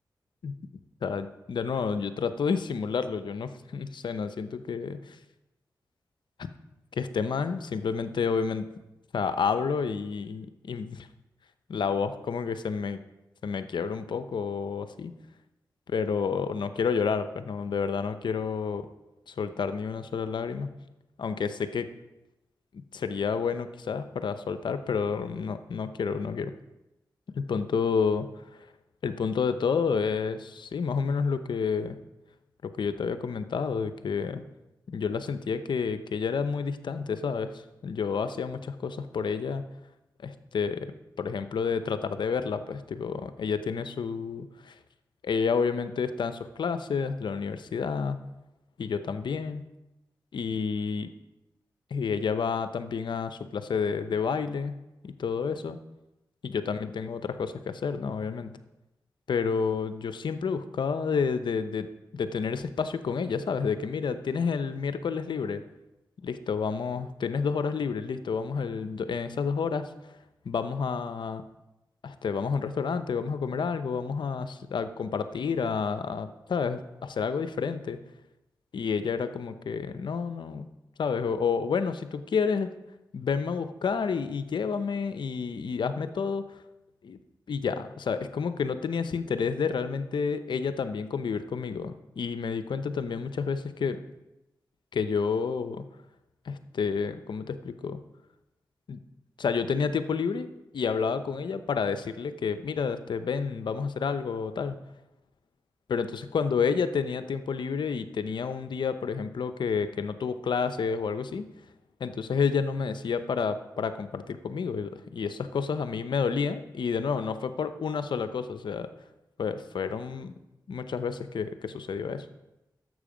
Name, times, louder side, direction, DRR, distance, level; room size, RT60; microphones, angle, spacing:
voice 1, 1.0-5.2 6.9-8.7 9.1-11.1 11.7-13.0 13.4-15.1 15.9-18.9 19.3-20.7 21.2-21.9 22.9-26.5 27.3-28.3 29.0-32.0 32.6-34.4 34.9-39.6 40.2-40.9 41.2-44.7 45.2-48.2 48.8-49.7 50.3-51.1 51.9-54.8 55.0-55.8 56.4-58.6 59.3-61.9 62.1-65.6 66.2-69.9 70.4-71.4 72.0-78.0 78.7-80.7 81.0-82.7 83.1-86.4 87.0-87.2 87.5-94.0 94.9-95.8 96.5-98.0 98.9-99.0 99.4-100.5 100.7-104.8 105.9-111.5 112.0-118.9 119.4-120.3 120.7-122.3, left 5 dB, 75° left, 11 dB, 0.8 m, -30 dB
11.5 x 7.7 x 5.0 m, 0.98 s
cardioid pair, 40°, 8 cm